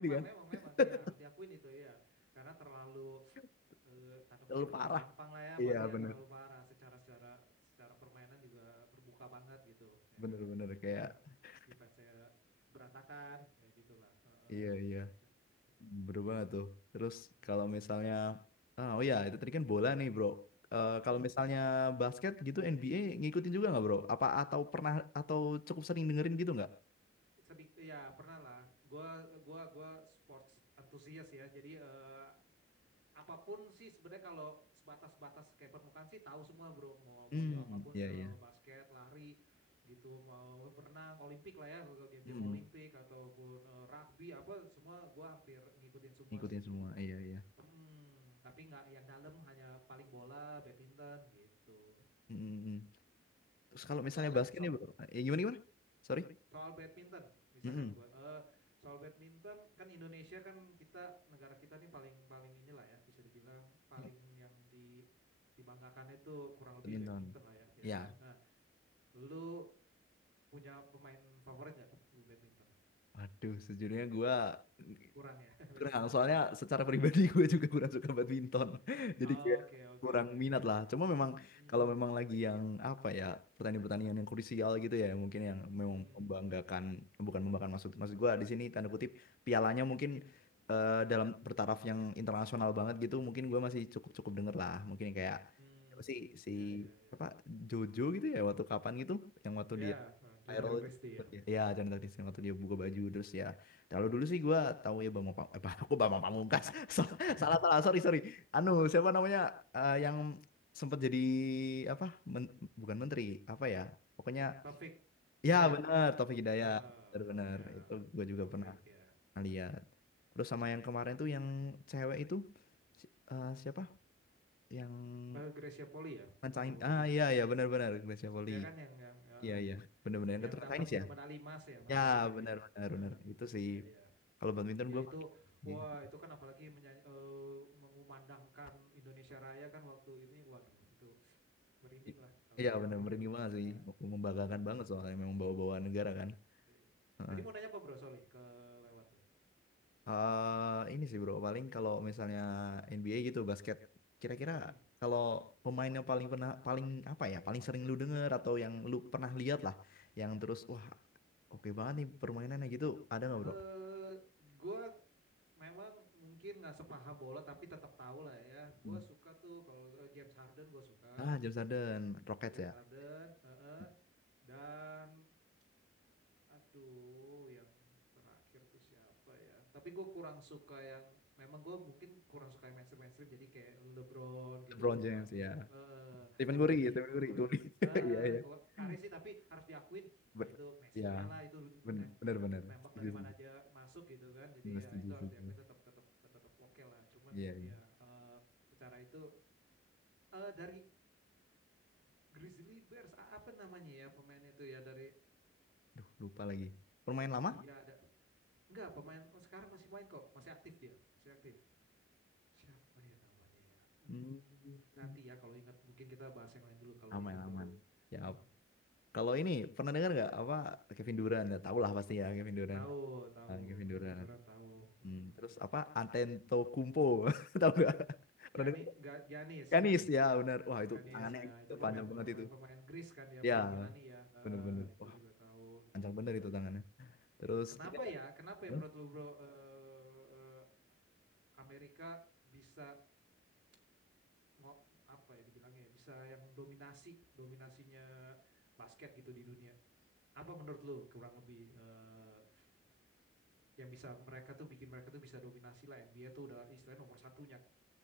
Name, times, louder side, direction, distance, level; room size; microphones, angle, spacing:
voice 1, 0.0-3.4 3.8-7.4 7.8-10.4 10.9-11.2 11.7-12.3 12.7-14.6 21.0-21.3 27.4-32.3 33.1-47.1 47.6-52.0 54.3-54.7 56.5-65.0 65.6-68.4 69.1-69.7 70.5-71.9 72.1-72.7 75.1-76.2 79.2-80.7 81.6-81.8 85.8-86.4 95.6-96.2 96.5-97.2 99.7-101.2 102.2-102.3 107.4-107.6 114.6-114.9 115.4-115.8 116.6-118.0 118.4-119.1 125.3-126.9 128.5-129.7 130.4-132.5 133.0-134.1 134.9-141.4 141.8-143.1 143.6-143.8 144.3-144.8 146.7-146.9 147.3-149.2 154.5-154.8 163.4-165.0 165.5-171.3 172.5-173.9 174.4-175.3 176.5-178.0 178.2-178.4 178.7-187.4 187.8-192.1 192.7-195.6 196.6-198.4 198.8-199.3 200.3-200.8 202.3-205.1 207.4-208.0 208.7-211.6 212.5-217.7 218.2-218.5 222.7-225.4 228.5-229.9 230.9-236.4 237.7-240.6 241.5-243.0 244.6-244.8 245.1-248.5 248.8-249.7 250.3-252.7 253.8-257.6, right 1 dB, 70° right, 2.9 m, -53 dB
voice 2, 4.5-5.0 5.6-6.1 10.2-11.6 14.5-15.1 15.8-18.4 18.8-20.5 20.7-26.8 37.3-38.3 42.3-42.6 46.3-47.4 52.3-52.9 53.7-54.8 55.1-55.6 56.1-56.4 57.6-57.9 64.0-64.1 66.8-67.3 67.8-68.1 73.1-75.1 75.8-79.6 80.0-90.3 90.7-95.5 95.9-96.9 97.2-99.9 100.5-100.9 101.3-110.4 110.8-114.0 114.3-114.6 115.4-116.8 117.1-118.8 119.4-119.8 120.4-122.5 123.3-124.0 124.7-125.4 126.4-128.6 129.4-131.1 131.9-133.9 134.4-135.1 135.7-135.8 142.6-146.4 147.2-147.4 150.1-153.8 154.2-154.7 155.0-160.9 161.5-163.5 168.8-169.0 171.2-172.7 184.7-185.7 186.4-188.4 188.8-189.0 190.4-190.6 191.0-191.3 191.9-192.7 193.0-193.3 194.6-195.5 197.3-197.8 206.2-206.8 207.1-207.6 214.1-215.2 217.1-217.8 218.1-218.4 219.1-222.8 223.5-224.3 225.0-228.8 229.7-232.5 233.4-233.9 234.4-235.2 235.9-237.1 237.4-237.8 238.7-238.8, left 4 dB, 50° left, 0.5 m, -36 dB
13.5 x 8.9 x 3.6 m
head